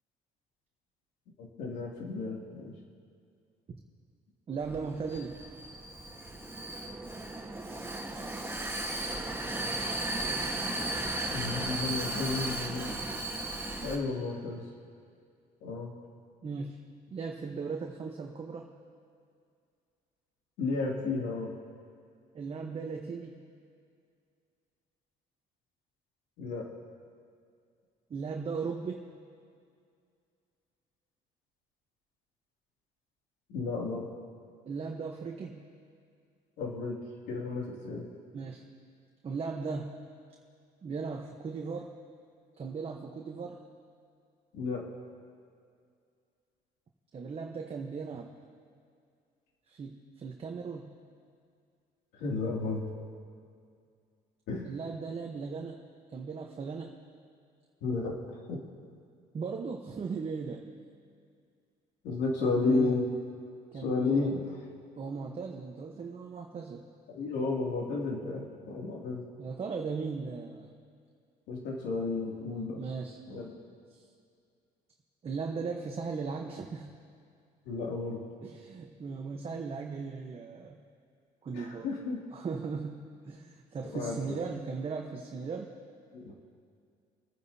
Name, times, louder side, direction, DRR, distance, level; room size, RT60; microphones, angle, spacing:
voice 1, 1.4-2.7 11.3-13.0 13.8-14.6 15.6-15.9 20.6-21.5 26.4-26.7 33.5-34.1 36.6-37.0 37.3-38.1 44.5-44.9 52.2-52.8 54.5-54.7 57.8-58.6 62.0-63.0 63.8-64.4 67.1-69.2 71.5-72.8 73.3-73.6 77.6-78.2 81.5-82.2 83.9-84.4 86.1-86.3, left 3 dB, 90° left, -2 dB, 2.7 m, -32 dB
voice 2, 4.5-5.4 16.4-16.8 17.1-18.7 22.3-23.5 28.1-29.1 34.6-35.7 38.3-38.6 39.2-40.0 40.8-41.9 42.6-43.6 47.1-48.3 49.7-50.9 54.6-57.0 59.3-60.6 62.4-63.0 63.7-64.3 65.0-66.9 69.4-70.7 72.8-73.2 73.9-74.0 75.2-77.0 78.4-80.8 81.4-81.9 82.3-85.7, right 5 dB, 35° right, 2 dB, 1.1 m, -37 dB
Vehicle, 4.6-14.0, right 2 dB, 15° right, 1.4 m, -35 dB
26.5 x 9.7 x 2.8 m, 2.2 s
cardioid pair, 110°, 17 cm